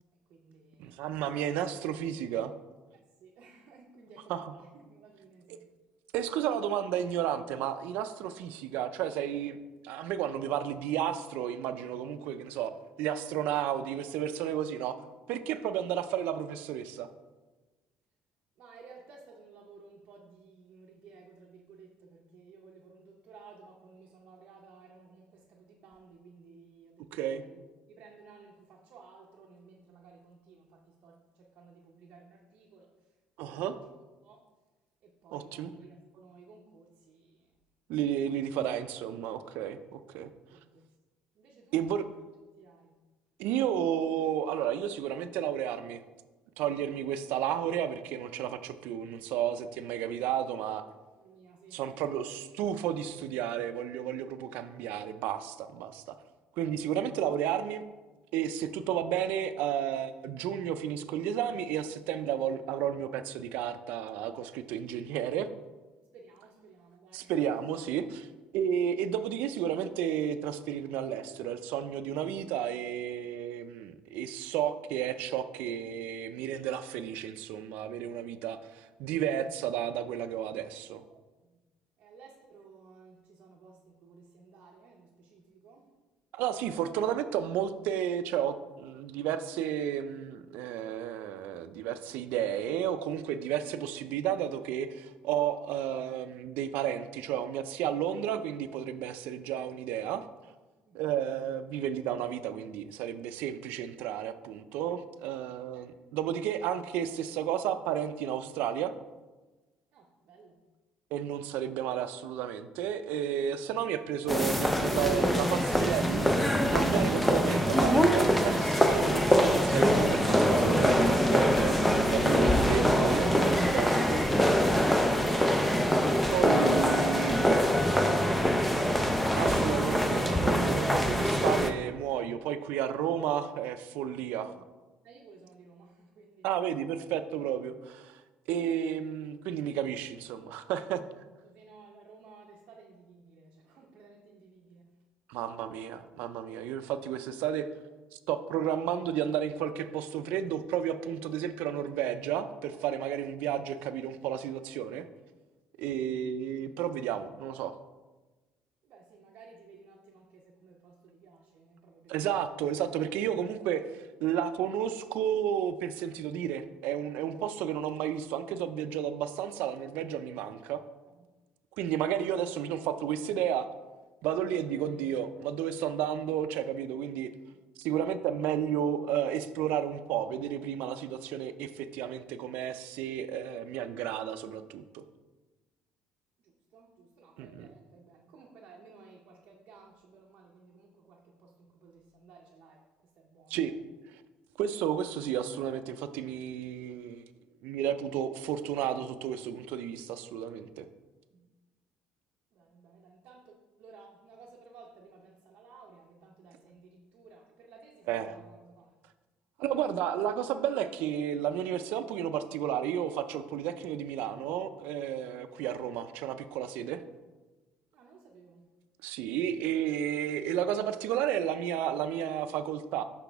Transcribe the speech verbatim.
e quindi Mamma mia, in astrofisica? eh sì, quindi è così, Ah. alla fine sì. E, e scusa la domanda ignorante, ma in astrofisica, cioè sei... A me quando mi parli di astro immagino comunque, che ne so, gli astronauti, queste persone così, no? Perché proprio andare a fare la professoressa? Ma in realtà è stato un lavoro un po' di un ripiego, tra virgolette, perché io volevo fare un dottorato, ma quando mi sono laureata erano comunque scaduti i bandi, quindi ho Ok. detto mi prendo un anno in cui faccio altro, nel mentre magari continuo, infatti sto cercando di pubblicare un articolo, Ah, vediamo un po', e poi ottimo. quando riescono i concorsi, Li, li rifarai insomma, ok, ok. sì, sì, sì. Invece E tu che vor- progetti hai? Io, allora, io sicuramente laurearmi, togliermi questa laurea perché non ce la faccio più, non so se ti è mai capitato, ma Mia, sì. sono proprio stufo di studiare, voglio, voglio proprio cambiare, basta, basta. Quindi sicuramente laurearmi e se tutto va bene, a giugno finisco gli esami e a settembre avrò, avrò il mio pezzo di carta con scritto ingegnere. Speriamo, speriamo, dai. Speriamo, sì. E, e dopodiché sicuramente trasferirmi all'estero, è il sogno di una vita e, e so che è ciò che mi renderà felice, insomma, avere una vita diversa da, da quella che ho adesso. E all'estero eh, ci sono posti in cui vorresti andare, eh, nello specifico? Allora sì, fortunatamente ho molte, cioè ho mh, diverse, mh, eh, diverse idee o comunque diverse possibilità, dato che ho ehm, dei parenti, cioè ho mia zia a Londra, quindi potrebbe essere già un'idea. Mhm. Eh, vive lì da una vita, quindi sarebbe semplice entrare, appunto. Eh, dopodiché anche stessa cosa, parenti in Australia, Ah, bello. e non sarebbe male assolutamente. E se no mi è preso da una pazzia. E muoio. Poi qui a Roma è follia. Eh, io pure sono di Roma, quindi Ah, vedi, perfetto proprio. E quindi mi capisci, insomma. così no, la Roma d'estate è invivibile, cioè completamente invivibile. Mamma mia, mamma mia. Io infatti quest'estate sto programmando di andare in qualche posto freddo, proprio appunto ad esempio la Norvegia, per fare magari un viaggio e capire un po' la situazione. E... Però vediamo, non lo so. Beh, sì, magari ti vedi un attimo anche se come posto ti piace, proprio per vedere. Esatto, esatto, perché io comunque la conosco per sentito dire, è un, è un posto che non ho mai visto, anche se ho viaggiato abbastanza, la Norvegia mi manca. Quindi magari io adesso mi sono fatto questa idea, vado lì e dico, oddio, ma dove sto andando? Cioè, capito? Quindi sicuramente è meglio eh, esplorare un po', vedere prima la situazione effettivamente com'è, se eh, mi aggrada soprattutto. Giusto, giusto, no, Mm, fai bene, mm. fai bene. Comunque dai, almeno hai qualche aggancio, bene o male, quindi comunque qualche posto in cui potresti andare ce l'hai, questo è buono. Sì, questo, questo sì, assolutamente, infatti mi, mi reputo fortunato sotto questo punto di vista, assolutamente. Bene, bene, dai, intanto, allora, una cosa per volta, prima pensa alla laurea, che tanto dai, sei addirittura, e per la tesi Eh. come, come fai? Allora, guarda, la cosa bella è che la mia università è un pochino particolare. Io faccio il Politecnico di Milano, eh, qui a Roma, c'è una piccola sede. Ah, non lo sapevo. Sì, e, e la cosa particolare è la mia, la mia facoltà.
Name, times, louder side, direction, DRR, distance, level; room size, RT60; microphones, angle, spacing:
voice 1, 0.8-2.5 4.3-4.5 5.5-5.6 6.1-9.6 9.8-12.7 13.0-15.0 15.3-17.1 27.1-27.4 33.4-33.7 35.3-35.7 37.9-40.3 41.7-42.0 43.4-46.0 46.6-50.8 51.7-56.0 56.6-57.8 58.3-65.5 67.1-68.3 68.5-81.0 86.3-100.2 100.9-108.9 111.1-116.3 116.7-124.2 126.3-127.6 129.4-134.5 136.4-138.2 138.5-141.0 145.3-147.7 148.1-155.0 155.8-157.7 162.1-170.8 171.8-173.7 174.2-177.3 177.8-185.0 187.4-187.7 193.5-193.7 194.6-197.2 197.6-200.9 208.1-208.4 209.6-217.0 219.0-223.0, right 10 dB, 85° right, 11 dB, 0.4 m, -32 dB
voice 2, 3.2-4.2 4.9-5.4 18.6-21.9 22.3-25.1 25.8-26.9 27.9-28.5 28.9-30.6 31.0-31.1 31.6-32.8 34.3-34.4 35.2-36.8 40.5-40.6 41.4-41.7 42.6-42.8 51.3-51.8 66.1-67.3 82.0-83.7 84.0-85.0 85.3-85.8 109.9-110.0 110.3-110.5 135.0-135.9 136.2-136.4 141.5-143.4 143.8-144.8 158.9-160.2 160.6-160.9 161.2-162.1 186.7-186.8 187.2-190.7 191.8-191.9 192.2-192.8 193.3-193.5 203.0-203.5 203.8-206.9 207.1-208.0 218.0-218.6, right 4 dB, 45° right, -1 dB, 0.6 m, -55 dB
sound 1, 114.3-131.7, equal, 5° left, 0.4 m, -24 dB
5.9 x 5.8 x 3.4 m, 1.2 s
cardioid pair, 175°, 3 cm